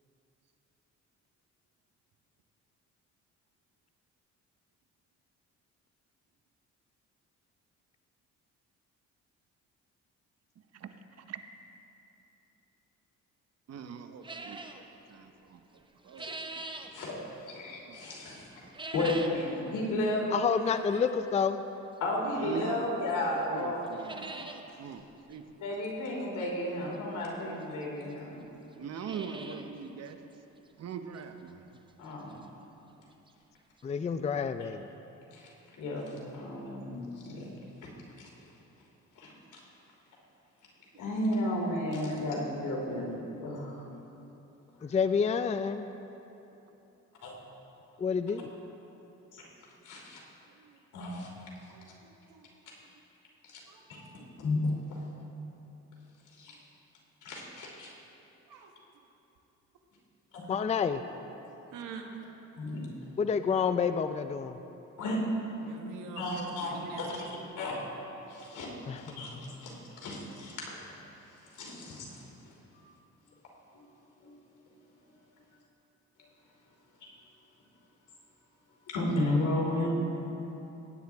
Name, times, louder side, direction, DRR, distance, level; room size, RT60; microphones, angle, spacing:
voice 1, 13.7-15.6 16.0-16.7 17.8-18.0 22.3-23.1 23.5-25.0 25.3-25.4 28.8-30.2 30.8-31.6, right 6 dB, 55° right, 8 dB, 0.8 m, -41 dB
sound 1, 14.2-14.8 15.8-16.9 18.6-19.4 19.9-20.0 20.8-20.9 22.6-22.7 23.1-23.2 23.4-23.5 23.8-24.6 25.0-25.1 25.3-25.4 26.9-27.0 27.8-27.9 28.1-28.2 28.7-29.7 30.1-30.2 30.7-30.8 31.2-31.3 33.0-33.1 33.3-33.4 33.8-33.9, right 2 dB, 15° right, 0.8 m, -42 dB
voice 2, 16.9-18.6 18.9-20.4 22.0-23.9 25.6-28.5 32.0-32.3 35.3-35.4 35.8-37.5 38.2-38.3 39.2-39.6 41.0-43.1 43.4-43.8 47.2-47.4 49.3-49.4 49.8-50.2 50.9-51.3 53.5-53.6 54.4-54.6 54.9-55.1 56.4-56.5 57.2-57.9 60.3-60.4 62.6-62.9 65.0-65.2 66.2-66.7 67.0-67.2 67.6-67.8 68.2-70.8 71.5-72.3 72.7-72.8 74.2-74.4 78.9-79.9, left 1 dB, 80° left, -3 dB, 2.9 m, -33 dB
voice 3, 20.3-21.6 33.8-34.9 44.8-45.8 48.0-48.5 60.5-61.0 63.2-64.6 68.9-69.2, left 6 dB, 25° left, 10 dB, 0.4 m, -29 dB
voice 4, 50.4-50.8 51.7-52.5 52.8-52.9 53.7-54.3 56.5-56.6 58.5-58.7 61.5-62.2 65.6-67.5, right 5 dB, 85° right, 3 dB, 1.3 m, -46 dB
18.0 x 9.6 x 3.5 m, 3.0 s
cardioid pair, 90°, 30 cm